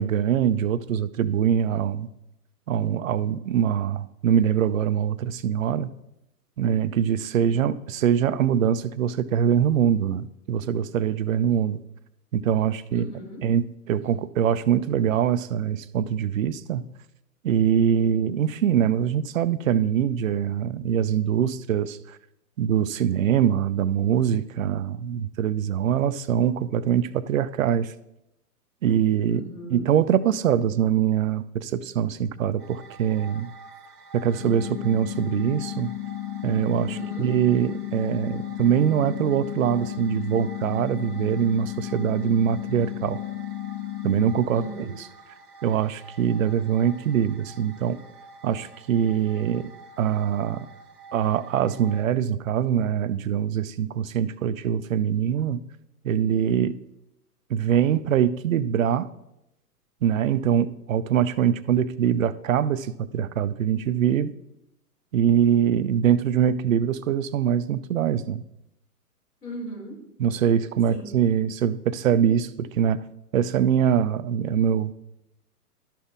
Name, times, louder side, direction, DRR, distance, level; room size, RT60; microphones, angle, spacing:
voice 1, 0.0-2.1 2.7-5.9 6.6-11.8 12.3-13.1 13.4-16.9 17.4-22.2 22.6-27.9 28.8-29.4 29.7-33.5 34.1-36.0 36.4-43.2 44.0-44.6 45.6-48.0 48.4-49.7 50.0-50.7 51.1-55.6 56.0-56.8 57.5-59.1 60.0-64.3 65.1-68.4 70.2-73.0 73.3-74.9, right 9 dB, 60° right, 15 dB, 0.6 m, -23 dB
voice 2, 7.3-7.7 12.9-13.4 29.3-29.8 36.9-37.3 44.5-44.9 69.4-70.0 70.9-71.1, equal, 80° left, -4 dB, 3.8 m, -37 dB
sound 1, 32.6-52.0, right 3 dB, 80° right, 1.2 m, -47 dB
sound 2, 34.4-44.4, left 14 dB, 15° left, 0.5 m, -33 dB
12.0 x 5.8 x 3.5 m, 0.84 s
figure-of-eight pair, 115°, 46 cm